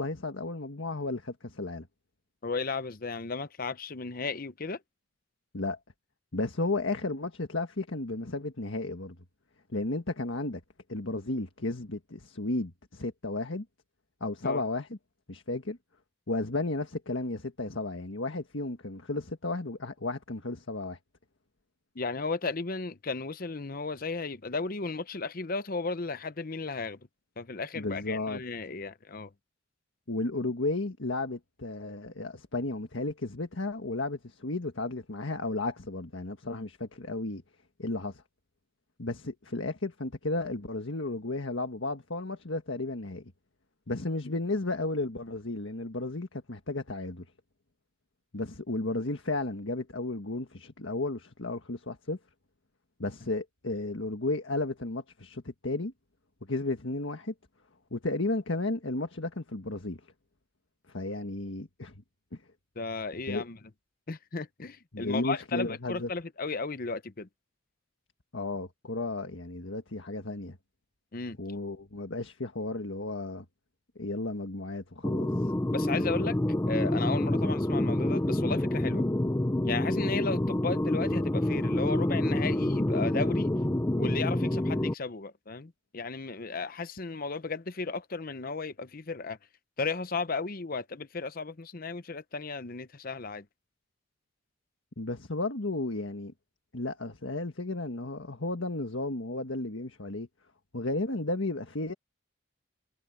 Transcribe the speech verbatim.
اللي هيصعد اول مجموعه هو اللي خد كاس العالم. هو ايه العبث ده يعني؟ ده ما تلعبش بنهائي وكده؟ لا، بس هو اخر ماتش اتلعب فيه كان بمثابه نهائي برضو، لان انت كان عندك البرازيل كسبت السويد ستة واحد او اه. سبعة واحد، مش فاكر. واسبانيا نفس الكلام، يا ستة يا سبعة، يعني واحد فيهم كان خلص ستة واحد وواحد كان خلص سبعة واحد. يعني هو تقريبا كان وصل ان هو زي هيبقى دوري، والماتش الاخير دوت هو برضه اللي هيحدد مين اللي هياخده، ففي الاخر بقى كأنه بالظبط. نهائي يعني. اه. والاوروجواي لعبت آه، اسبانيا ومتهيألي كسبتها، ولعبت السويد وتعادلت معاها، او العكس برضه، يعني انا بصراحه مش فاكر قوي ايه اللي حصل. بس في الاخر فانت كده البرازيل والاوروجواي هيلعبوا بعض، فهو الماتش ده تقريبا نهائي. بس مش بالنسبه قوي للبرازيل، لان البرازيل كانت محتاجه تعادل بس، والبرازيل فعلا جابت اول جون في الشوط الاول، والشوط الاول خلص واحد صفر. بس آه، الاوروجواي قلبت الماتش في الشوط الثاني وكسبت اتنين واحد. وتقريبا كمان الماتش ده كان في البرازيل، فيعني ده ايه يا عم ده؟ الموضوع جميل اختلف، خير الكرة هذا. اختلفت قوي قوي دلوقتي بجد. اه الكرة يعني دلوقتي حاجة تانية، امم. وما بقاش في حوار اللي هو يلا مجموعات وخلاص. بس عايز اقول لك، آه، انا اول مره طبعا اسمع الموضوع ده، بس والله فكره حلوه. يعني حاسس ان هي لو اتطبقت دلوقتي هتبقى فير، اللي هو ربع النهائي يبقى دوري، واللي يعرف يكسب حد يكسبه بقى، فاهم يعني؟ م- حاسس ان الموضوع بجد فير اكتر من ان هو يبقى فيه فرقه طريقها صعبه قوي وهتقابل فرقه صعبه في نص النهائي، والفرقه التانيه دنيتها سهله عادي. بس برضو يعني، لا اصل هي الفكرة ان هو هو ده النظام وهو ده اللي بيمشوا عليه، وغالبا ده بيبقى فيه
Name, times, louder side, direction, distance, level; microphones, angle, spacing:
voice 1, 0.0-1.9 5.5-5.8 6.3-9.2 9.7-10.6 10.9-13.7 14.2-14.9 15.3-15.8 16.3-21.0 27.7-28.4 30.1-37.4 37.8-38.2 39.0-43.3 43.9-47.3 48.3-52.2 53.0-55.9 56.5-57.3 57.9-60.0 60.9-61.9 63.3-63.4 64.9-66.1 68.3-70.6 71.4-73.5 74.0-75.5 95.0-96.3 96.7-100.3 100.7-101.9, left 2 dB, 70° left, 1.6 m, -33 dB
voice 2, 2.4-4.8 14.4-14.6 21.9-27.0 27.4-29.3 62.8-63.6 64.1-67.3 71.1-71.4 75.7-76.4 76.7-79.1 79.6-83.5 84.0-89.4 89.8-93.5, left 4 dB, 45° left, 0.8 m, -34 dB
sound 1, 75.0-84.9, left 1 dB, 15° left, 0.5 m, -27 dB
head